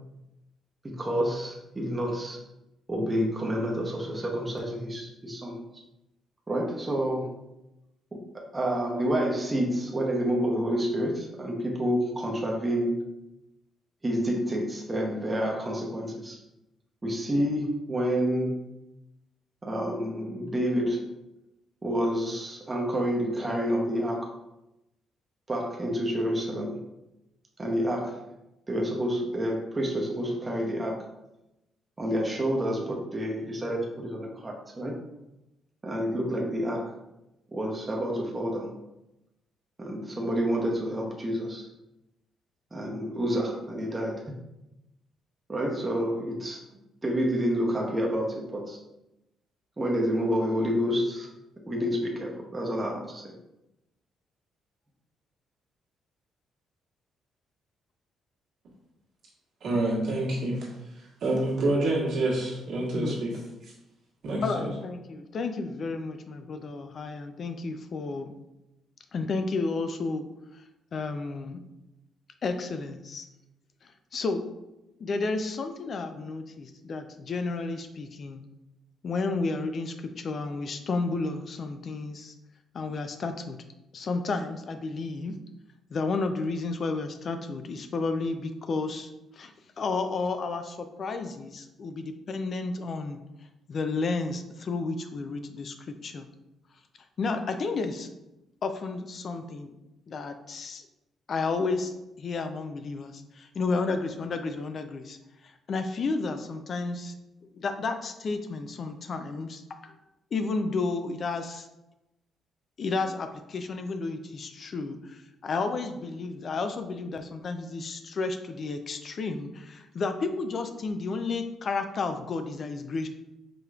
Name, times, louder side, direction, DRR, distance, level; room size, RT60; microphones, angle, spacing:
voice 1, 0.8-2.4 2.9-5.6 6.5-7.3 8.1-13.0 14.0-16.4 17.0-18.6 19.6-21.0 21.8-24.2 25.5-26.8 27.6-28.2 28.7-31.0 32.0-35.0 35.8-36.9 37.5-38.7 39.8-41.7 42.7-44.2 45.5-46.6 47.0-48.8 49.8-51.3 51.7-53.3, equal, 20° right, 0 dB, 0.8 m, -29 dB
voice 2, 59.6-60.7 61.2-63.4 63.6-63.7 64.2-64.7, right 2 dB, 70° right, -4 dB, 1.4 m, -27 dB
voice 3, 64.4-68.3 69.1-70.3 70.5-70.6 70.9-71.6 72.4-73.2 74.1-74.4 75.0-78.4 79.0-82.3 82.7-83.6 83.9-85.4 85.9-89.1 89.4-93.2 93.7-96.3 97.2-98.1 98.6-99.7 100.1-100.8 101.3-105.2 105.7-107.1 107.5-109.9 110.3-111.7 112.8-123.1, left 3 dB, 50° left, 7 dB, 0.4 m, -32 dB
4.9 x 3.0 x 2.4 m, 0.92 s
cardioid pair, 90°, 0 cm